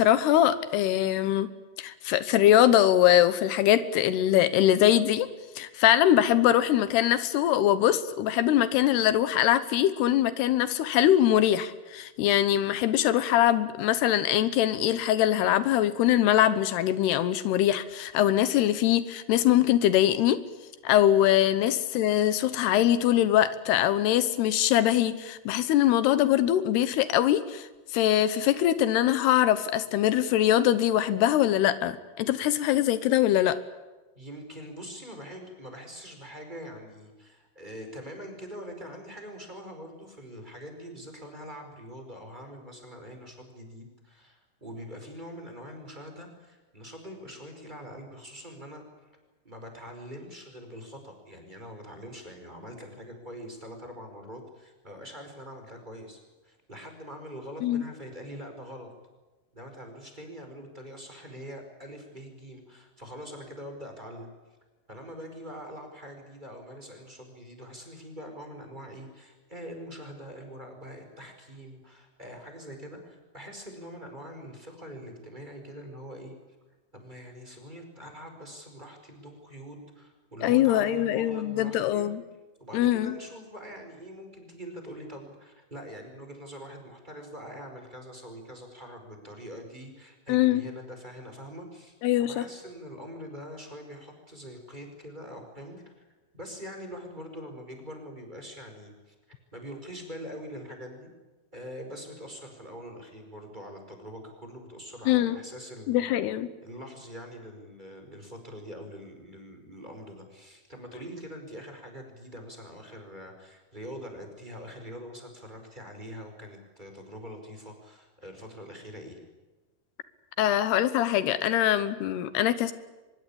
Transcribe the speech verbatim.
صراحة آم، ف- في الرياضة و- وفي الحاجات اللي اللي زي دي فعلا بحب اروح المكان نفسه وابص، وبحب المكان اللي اروح العب فيه يكون المكان نفسه حلو ومريح. يعني ما احبش اروح العب مثلا ايا كان ايه الحاجة اللي هلعبها ويكون الملعب مش عاجبني او مش مريح، او الناس اللي فيه ناس ممكن تضايقني، او ناس صوتها عالي طول الوقت، او ناس مش شبهي. بحس ان الموضوع ده برضو بيفرق قوي في في فكرة ان انا هعرف استمر في الرياضة دي واحبها ولا لا. انت بتحس بحاجة زي كده ولا لا؟ يمكن بصي ما بحب ما بحسش بحاجة يعني آه تماما كده، ولكن عندي حاجة مشابهة برضو في الحاجات دي، بالذات لو انا هلعب رياضة او هعمل مثلا اي نشاط جديد وبيبقى فيه نوع من انواع المشاهدة. النشاط ده بيبقى شوية تقيل على قلبي، خصوصا ان انا ما بتعلمش غير بالخطأ. يعني انا ما بتعلمش، يعني لو عملت الحاجة كويس ثلاث اربع مرات ما ببقاش عارف ان انا عملتها كويس، لحد ما اعمل الغلط مم. منها فيتقال لي لا ده غلط، ده ما تعملوش تاني، اعمله بالطريقة الصح اللي هي ألف ب ج. فخلاص انا كده ببدأ اتعلم. فلما باجي بقى العب حاجه جديده او امارس اي نشاط جديد واحس ان في بقى نوع من انواع ايه، آه المشاهده، المراقبه، التحكيم، آه حاجه زي كده، بحس بنوع من انواع الثقل الاجتماعي كده اللي هو ايه، طب ما يعني سيبوني العب بس براحتي بدون قيود، واللي هو ايوه اتعلم ايوه ايوه واغلط بجد براحتي. اه. وبعد كده امم. نشوف بقى يعني ايه، ممكن تيجي انت تقولي طب لا، يعني من وجهة نظر واحد محترف بقى اعمل كذا، سوي كذا، اتحرك بالطريقة دي، اجري امم. هنا، دافع هنا، فاهمة؟ ايوه صح. فبحس ان الامر ده شوية بيحط زي قيد كده او حمل. بس يعني الواحد برضو لما بيكبر ما بيبقاش يعني ما بيلقيش بال قوي للحاجات دي. آه، بس بتأثر في الأول والأخير برضو على التجربة ككله، بتأثر على امم. الإحساس دي ال- حقيقة. اللحظي يعني لل- للفترة دي أو لل- لل- للأمر ده. طب ما تقوليلي كده، أنت آخر حاجة جديدة مثلا أو آخر آه، رياضة لعبتيها أو آخر رياضة مثلا اتفرجتي عليها وكانت آه، تجربة لطيفة آه، الفترة الأخيرة إيه؟ أه هقولك على حاجة. انا انا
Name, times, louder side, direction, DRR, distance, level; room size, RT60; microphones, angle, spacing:
voice 1, 0.0-1.5 1.8-5.3 5.6-20.4 20.8-27.7 27.9-33.6 57.6-57.8 80.4-82.2 82.7-83.1 90.3-90.6 92.0-92.4 105.1-105.4 105.9-106.5 120.4-122.7, left 12 dB, 85° left, 13 dB, 3.1 m, -23 dB
voice 2, 34.1-48.8 49.4-58.9 59.5-64.3 64.9-76.4 76.9-82.1 82.6-96.0 96.3-99.1 99.5-101.1 101.5-106.2 106.6-119.2, equal, 10° right, 4 dB, 4.8 m, -43 dB
24.0 x 22.0 x 8.6 m, 1.2 s
omnidirectional pair, 4.6 m